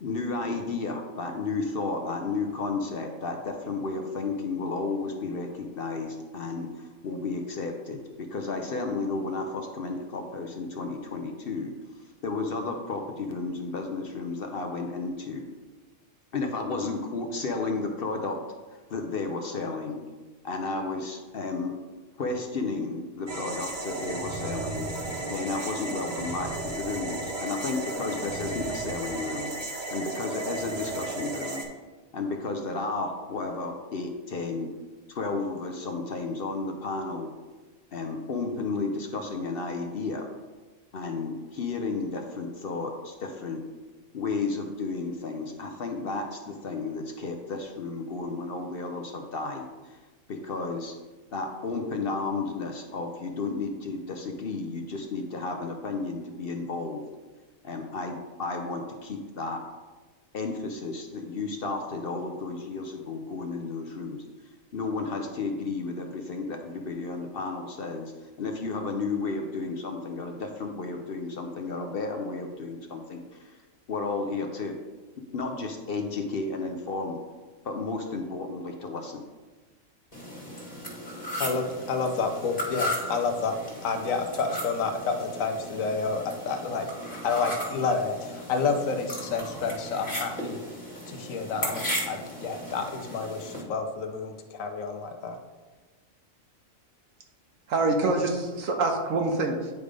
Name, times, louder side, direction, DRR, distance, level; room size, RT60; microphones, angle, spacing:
voice 1, 0.0-11.7 12.2-15.4 16.3-18.4 18.9-20.0 20.4-21.7 22.2-24.9 25.3-29.5 29.9-31.7 32.1-34.7 35.1-37.3 37.9-40.3 40.9-43.6 44.1-50.0 50.3-50.9 51.3-57.0 57.6-59.6 60.3-64.2 64.7-68.1 68.4-73.6 73.9-74.7 75.3-77.2 77.6-79.2, left 3 dB, 50° left, 4 dB, 0.8 m, -32 dB
sound 1, 23.3-31.6, right 2 dB, 35° right, 1.2 m, -34 dB
sound 2, 80.1-93.6, equal, 30° left, 1.9 m, -36 dB
voice 2, 81.4-83.5 83.8-90.6 91.1-95.4, left 4 dB, 75° left, 6 dB, 1.1 m, -29 dB
voice 3, 97.7-99.7, right 2 dB, 70° right, 3 dB, 1.3 m, -25 dB
9.3 x 3.4 x 5.1 m, 1.3 s
omnidirectional pair, 1.4 m